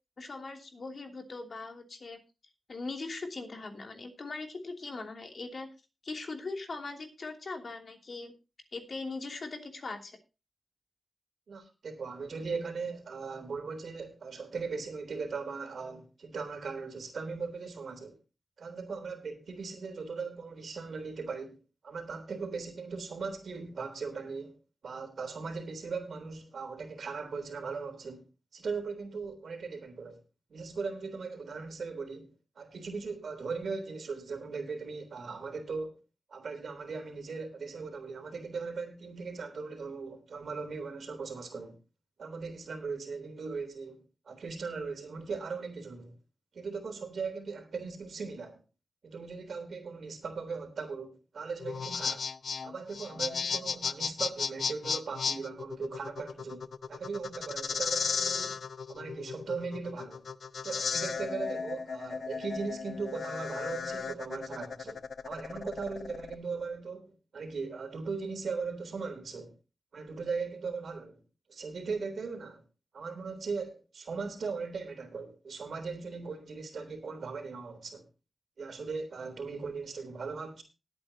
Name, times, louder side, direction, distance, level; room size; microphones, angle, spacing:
voice 1, 0.2-2.2 2.7-5.7 6.0-8.3 8.7-10.2, left 3 dB, 60° left, 2.9 m, -40 dB
voice 2, 11.5-18.2 18.6-21.6 21.8-24.6 24.8-28.2 28.5-30.2 30.5-36.0 36.3-41.7 42.2-46.1 46.5-48.6 49.0-52.3 52.6-58.6 58.9-60.3 60.6-69.5 69.9-71.2 71.5-72.6 72.9-78.0 78.6-80.6, right 4 dB, 85° right, 3.4 m, -38 dB
sound 1, 51.6-66.4, left 5 dB, 75° left, 0.5 m, -35 dB
19.5 x 8.9 x 2.9 m
wide cardioid pair, 85°, 0 cm